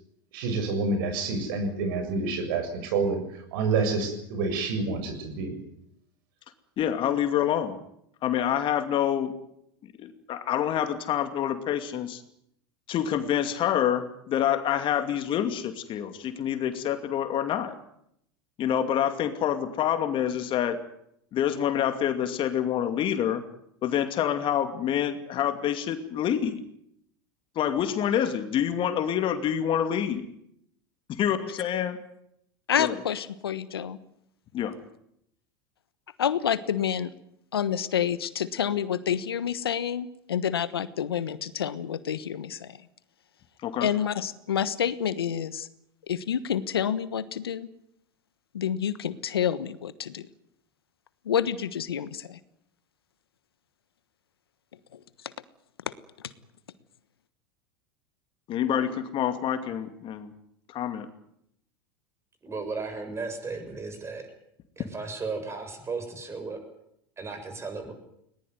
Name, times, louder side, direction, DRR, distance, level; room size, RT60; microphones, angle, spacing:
voice 1, 0.3-5.5, right 4 dB, 65° right, 7 dB, 7.2 m, -28 dB
voice 2, 6.8-7.8 8.2-9.3 10.0-12.2 12.9-17.8 18.6-20.8 21.3-23.4 23.8-26.6 27.6-30.2 31.1-32.0 32.8-32.9 34.5-34.8 43.6-43.9 58.5-60.3 60.7-61.1, left 10 dB, 45° left, 8 dB, 2.6 m, -27 dB
voice 3, 32.7-34.0 36.2-37.1 37.5-42.8 43.8-45.7 46.1-47.7 48.5-50.3 51.2-52.4 54.9-55.0, left 9 dB, 90° left, 15 dB, 1.3 m, -28 dB
voice 4, 62.4-64.2 64.8-66.6 67.2-67.9, right 4 dB, 20° right, 7 dB, 7.4 m, -35 dB
20.5 x 19.5 x 9.5 m, 0.76 s
hypercardioid pair, 95°, 12 cm